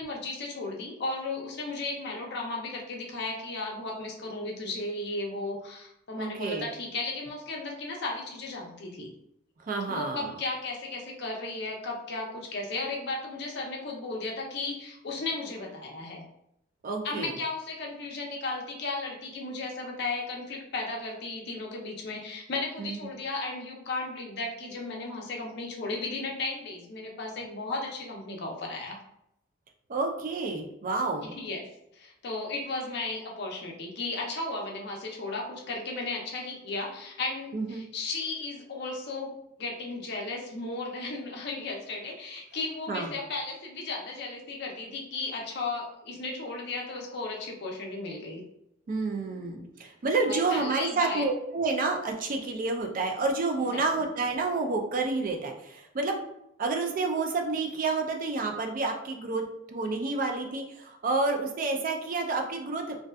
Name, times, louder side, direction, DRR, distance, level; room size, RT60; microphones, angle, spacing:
voice 1, 0.0-9.1 9.9-16.2 17.0-29.0 31.2-31.7 31.9-39.3 39.6-48.4 50.3-51.3 53.6-53.8, left 3 dB, 55° left, 0 dB, 0.5 m, -35 dB
voice 2, 6.2-6.7 9.7-10.3 16.8-17.3 22.8-22.9 29.9-31.3 37.5-37.8 42.9-43.1 48.9-56.2 56.6-63.0, right 3 dB, 40° right, 3 dB, 0.3 m, -29 dB
2.5 x 2.2 x 2.2 m, 0.80 s
head